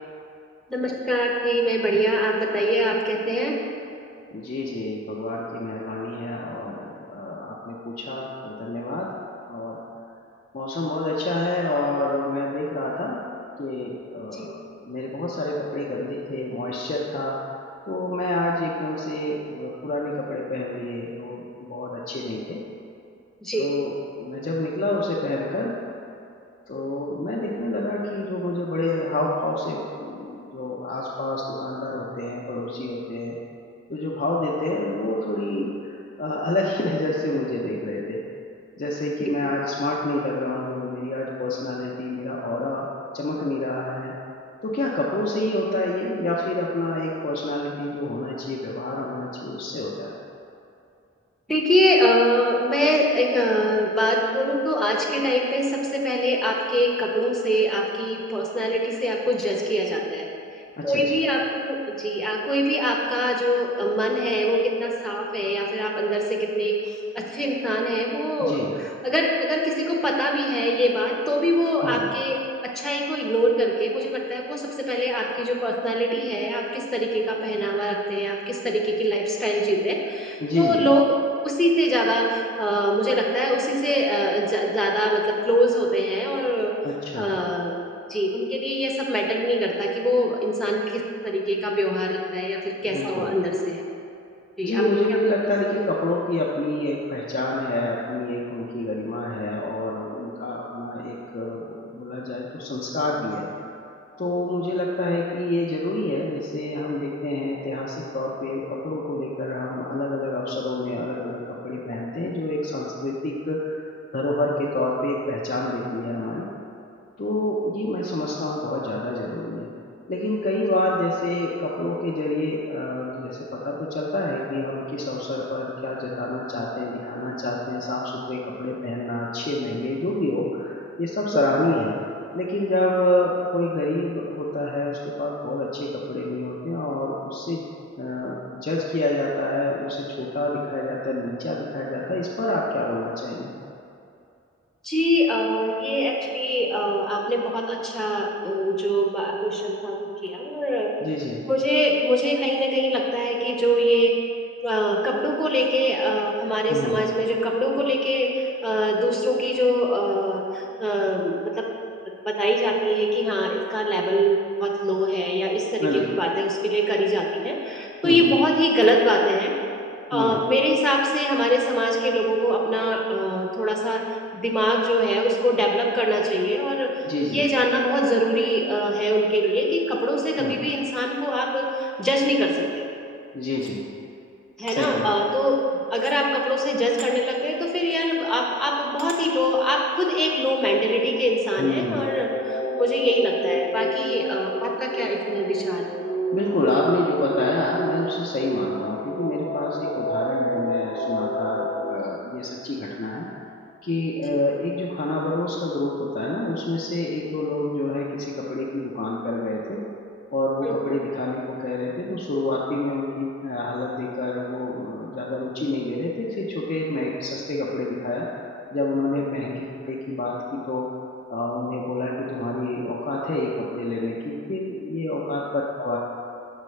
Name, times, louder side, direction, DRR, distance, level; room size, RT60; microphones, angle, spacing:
voice 1, 0.7-3.6 14.3-14.6 23.4-23.7 39.2-39.3 51.5-60.3 60.8-66.8 67.1-68.6 69.0-72.4 72.8-81.0 81.4-86.7 87.2-87.8 88.1-93.8 94.6-94.8 131.3-131.4 144.8-150.9 151.5-154.1 154.6-161.6 162.2-169.5 170.1-174.0 174.3-182.9 184.6-195.8 210.6-210.8 219.1-219.3 225.2-225.3, equal, ahead, -3 dB, 0.8 m, -23 dB
voice 2, 4.3-9.1 9.5-9.8 10.5-13.2 13.6-17.4 17.9-22.6 23.6-25.8 26.7-33.4 33.9-38.2 38.8-42.9 43.1-44.1 44.6-50.2 60.8-61.0 68.4-68.7 71.8-72.1 80.4-80.8 86.8-87.4 92.8-93.3 94.6-103.5 104.2-113.8 114.1-116.5 117.2-119.7 120.1-132.0 132.3-137.7 138.0-143.5 151.0-151.4 156.7-157.0 165.8-166.0 168.0-168.3 170.1-170.4 177.0-177.4 180.4-180.5 183.3-183.8 184.7-185.1 191.6-192.1 196.3-203.3 203.8-209.8 210.3-220.8 221.3-226.0, left 2 dB, 45° left, -4 dB, 0.5 m, -27 dB
sound 1, 183.6-183.7 184.7-184.9 185.9-186.2 187.0-187.1 187.9-188.1 189.0-189.2, right 4 dB, 70° right, 0.6 m, -39 dB
sound 2, 191.4-202.0, equal, 80° left, 0.8 m, -29 dB
6.4 x 6.4 x 3.1 m, 2.5 s
head